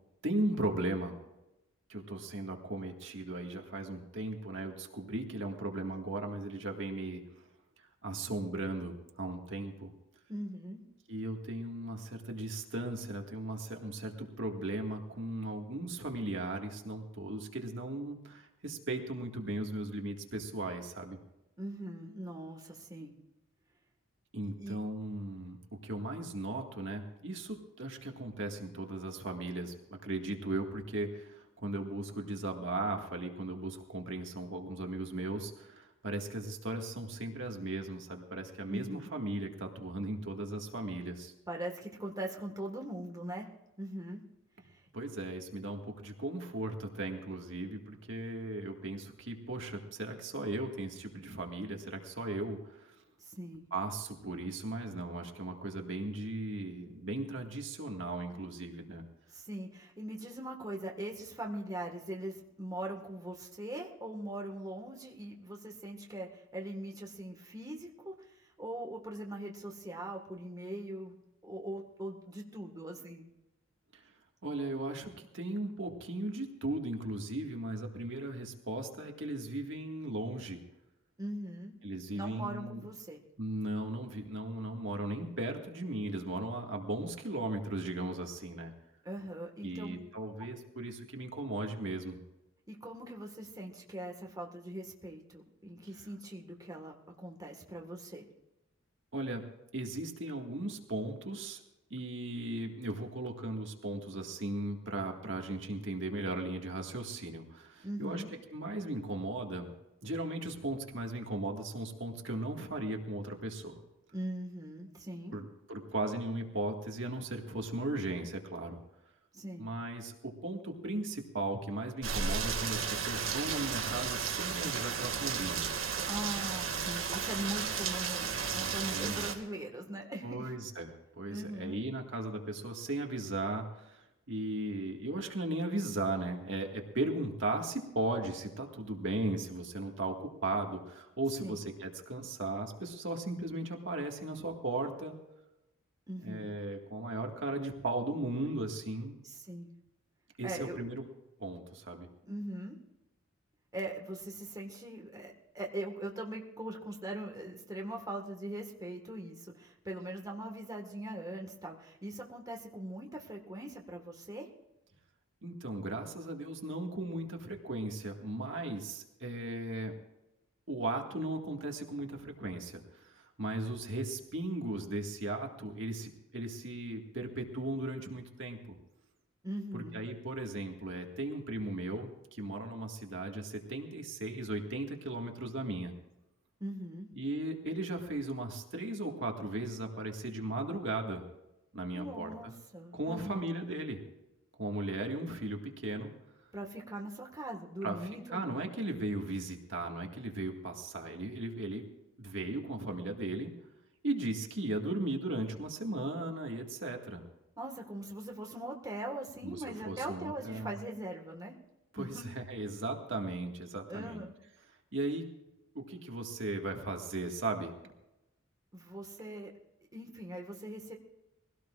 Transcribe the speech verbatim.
Tem um problema que eu tô sendo acometido aí já faz um tempo, né, eu descobri que ele é um problema agora, mas ele já vem me assombrando há um tempo, Uhum. que eu tenho uma certa distância, né, eu tenho uma cer um certo problema com alguns familiares, não todos, que eles não respeitam muito bem os meus limites pessoais, sabe. Uhum. Nossa, sim. E Então, o que eu mais noto, né, isso acho que acontece em todas as famílias, acredito eu, porque quando eu busco desabafo ali, quando eu busco compreensão com alguns amigos meus, parece que as histórias são sempre as mesmas, sabe? Parece que é a mesma uhum. família que está atuando em todas as famílias. Parece que acontece com todo mundo, né. Uhum. Pois é, isso me dá um pouco de conforto até, inclusive, porque eu penso que, poxa, será que só eu tenho esse tipo de família? Será que só eu Sim. passo por isso? Mas não, acho que é uma coisa bem de bem tradicional, inclusive, né. Sim. E me diz uma coisa, esses familiares, eles moram com você ou moram longe e você sente que é é limite, assim, físico ou ou, por exemplo, na rede social, por e-mail ou ou ou de tudo, assim? Olha, eu acho que tem um pouquinho de tudo, inclusive, mas a primeira resposta é que eles vivem longe. Uhum. Eles Não moram com vivem você. não, não vi não não moram nem perto de mim, eles moram a a bons quilômetros, digamos assim, né. Aham. Então, E talvez por isso que me incomode mesmo. e como que você sente que é essa falta de respeito? Em que sentido que ela acontece pra você? Olha, existem alguns pontos e eu vou colocando os pontos, assim, para para a gente entender melhor a linha de raciocínio. Eu acho que a Uhum. que mais me incomoda geralmente os pontos que mais me incomodam são os pontos que eu não faria com outra pessoa, Uhum. Sim. por por quase nenhuma hipótese, a não ser que fosse uma urgência, é claro. Sim. Mas o ponto principal que mais me incomoda é quando as pessoas vão na minha casa sem me avisar que elas estão vindo. Ah, sim. Isso é muito comum nas famílias brasileiras, né. Pois é, pois é. É Uhum. ir na casa da pessoa sem avisar, e eu acho que não é nem avisar, né, é é perguntar se pode, se tá tudo bem, se você não tá ocupado, ou se você Sim. quer descansar. As pessoas elas simplesmente aparecem na sua porta, Uhum. eh, com a maior cara de pau do mundo, assim. Sim. Esse é É, o eu primeiro ponto, sabe. uhum. É, você se sente eh eh, eu eu também con considero eh, extrema falta de respeito isso. Pelo menos dar uma avisadinha antes, tal. Isso acontece com muita frequência pra você? Então, graças a Deus, não com muita frequência, mas, eh, o ato não acontece com muita frequência, mas os respingos desse ato, eles se eles se perpetuam durante muito tempo. Porque aí, Uhum. por exemplo, eh, tem um primo meu que mora numa cidade a setenta e seis, oitenta quilômetros da minha, Uhum. e ele já fez umas três ou quatro vezes aparecer de madrugada na minha porta, Nossa. com a família Aham. dele, com a mulher e um filho pequeno. Pra ficar na sua casa, Pra dormir e ficar, não tudo. é que ele veio visitar, não é que ele veio passar, ele ele ele veio com a família dele e disse que ia dormir durante uma semana e etcétera, Nossa, como se você fosse um hotel, assim, como se eu mas até fosse um hotel a gente faz hotel. reserva, né? Pois é, exatamente, exatamente. Aham. E aí, o que que você vai fazer, sabe? Você enfim, aí você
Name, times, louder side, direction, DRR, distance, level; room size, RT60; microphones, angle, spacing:
voice 1, 0.2-1.2 1.9-7.2 8.0-9.9 11.1-21.2 24.3-41.3 44.9-52.9 53.7-59.0 73.9-74.0 74.4-80.6 81.8-82.8 83.4-88.7 89.6-92.2 99.1-99.4 99.7-101.6 101.9-108.2 108.5-109.7 110.0-113.8 115.3-118.8 119.6-125.7 128.5-129.2 130.2-145.2 146.2-149.2 150.4-151.0 151.4-152.1 165.4-169.9 170.7-178.8 179.7-185.9 187.1-191.2 191.7-192.5 192.9-194.0 194.6-196.1 197.8-198.0 198.3-201.9 202.2-203.5 204.0-207.2 209.4-210.7 211.9-214.2 214.9-215.2 215.8-217.7, right 2 dB, 65° right, 2 dB, 1.9 m, -37 dB
voice 2, 10.3-10.8 21.6-23.1 24.6-24.8 38.7-39.1 41.5-43.5 43.8-44.2 44.7-44.8 53.2-53.6 59.3-71.2 71.4-73.3 81.2-81.7 82.1-83.2 89.0-90.0 92.7-98.3 107.8-108.3 114.1-115.4 119.3-119.7 126.1-130.5 131.3-131.8 141.4-141.6 146.1-146.5 149.2-149.7 150.4-150.8 152.2-152.8 153.7-164.5 179.4-180.0 186.6-187.1 191.9-193.4 196.5-198.4 207.6-211.5 212.0-212.2 213.9-214.3 218.7-219.5 219.9-221.0, right 1 dB, 20° right, 1 dB, 1.6 m, -41 dB
Rain, 122.0-129.3, right 6 dB, 80° right, 2.0 m, -34 dB
22.5 x 17.0 x 2.5 m, 0.93 s
head